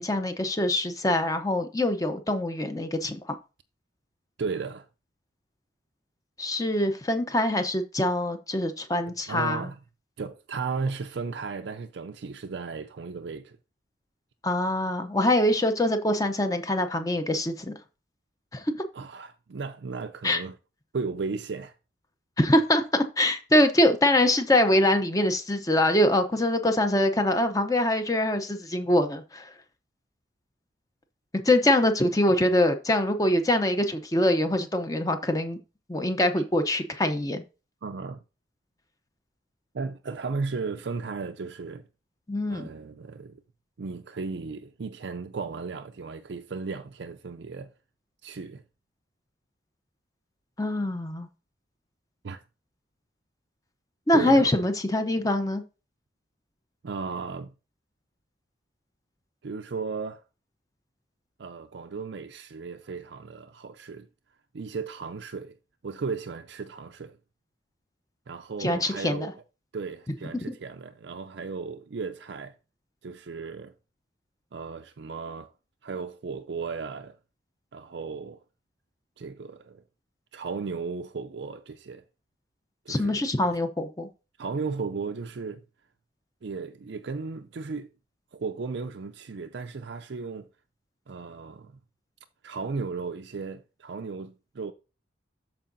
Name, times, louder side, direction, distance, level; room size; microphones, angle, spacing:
voice 1, 0.0-3.4 6.4-9.7 14.4-17.7 18.5-18.7 20.2-20.4 22.4-22.8 23.2-29.5 31.4-35.6 35.9-37.4 42.3-42.7 50.6-51.3 54.1-55.6 68.6-69.3 70.3-70.5 82.9-84.1, left 1 dB, 20° left, 0.7 m, -24 dB
voice 2, 4.4-4.9 9.3-9.8 10.2-13.6 18.9-20.6 20.9-21.7 37.8-38.2 39.7-41.8 42.5-43.4 43.8-47.7 48.2-48.6 52.2-52.4 54.1-54.5 56.8-57.5 59.4-60.2 61.4-64.1 64.5-65.6 65.8-67.2 68.3-69.3 69.7-72.5 73.0-73.7 74.5-75.5 75.8-77.2 77.7-78.4 79.2-79.8 80.3-82.0 82.9-83.2 84.4-85.6 86.4-87.9 88.3-90.5 91.1-91.8 92.4-94.7, right 4 dB, 65° right, 0.4 m, -35 dB
13.0 x 4.7 x 2.6 m
head